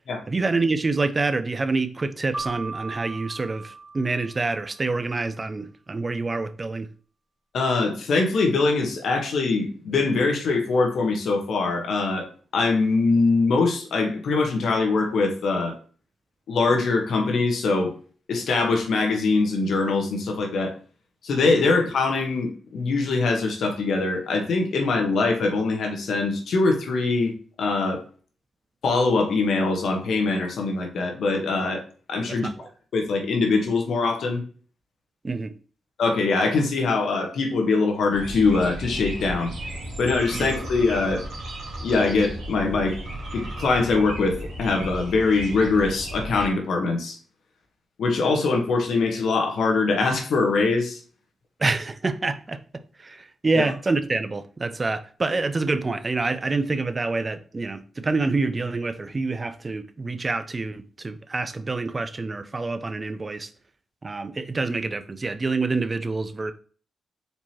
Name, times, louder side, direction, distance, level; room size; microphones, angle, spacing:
voice 1, 0.3-6.9 32.3-32.7 35.2-35.5 40.3-40.5 51.6-63.5 64.0-66.5, right 3 dB, 35° right, 0.4 m, -27 dB
Keyboard (musical), 2.3-4.9, right 3 dB, ahead, 1.3 m, -38 dB
voice 2, 7.5-12.3 12.5-15.7 16.5-17.9 18.3-20.7 21.2-28.0 28.8-31.8 32.1-32.5 32.9-34.4 36.0-39.5 40.0-41.2 41.8-43.0 43.3-47.2 48.0-51.0 53.6-53.7, left 3 dB, 70° left, 0.9 m, -23 dB
sound 1, 38.1-46.5, right 1 dB, 80° right, 1.4 m, -35 dB
4.3 x 3.0 x 2.8 m
supercardioid pair, 50°, 0 cm